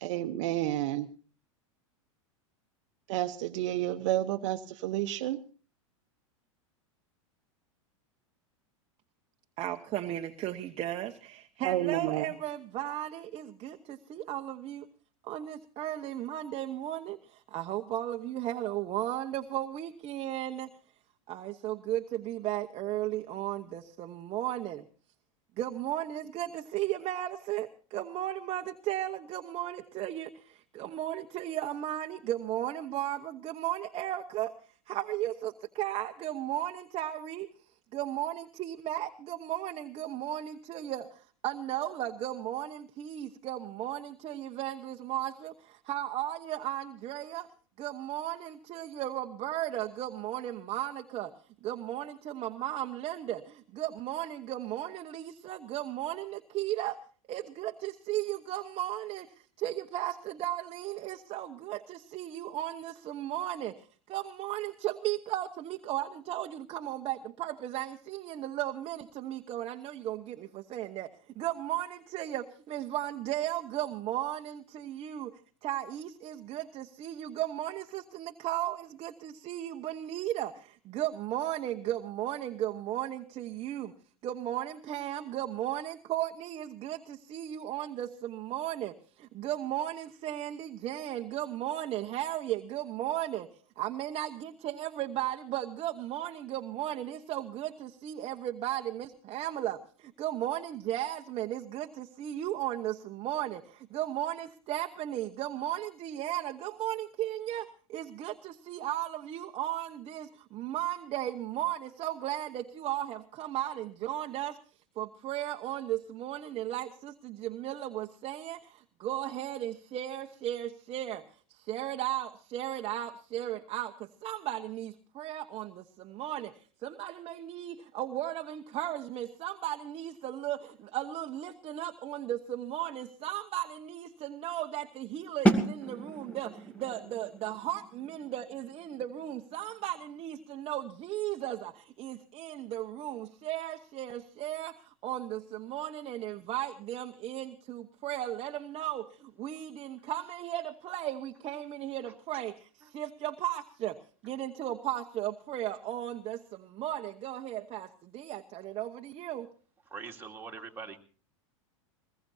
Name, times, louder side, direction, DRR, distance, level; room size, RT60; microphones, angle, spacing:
voice 1, 0.0-1.1 3.1-5.4 11.6-12.3, right 14 dB, 65° right, 8 dB, 1.0 m, -30 dB
voice 2, 9.6-14.9 15.2-20.7 21.3-24.8 25.6-34.5 34.9-37.5 37.9-47.5 47.8-51.3 51.6-57.0 57.3-59.3 59.6-71.1 71.4-83.9 84.2-93.5 93.8-114.6 115.0-126.5 126.8-154.0 154.2-159.5, right 13 dB, 35° right, 5 dB, 1.0 m, -35 dB
sound 1, 135.5-141.2, right 2 dB, 10° left, 2.1 m, -33 dB
voice 3, 152.1-152.4 159.9-161.0, right 5 dB, 10° right, 0 dB, 2.4 m, -43 dB
21.5 x 20.5 x 2.7 m, 0.39 s
hypercardioid pair, 105°, 17 cm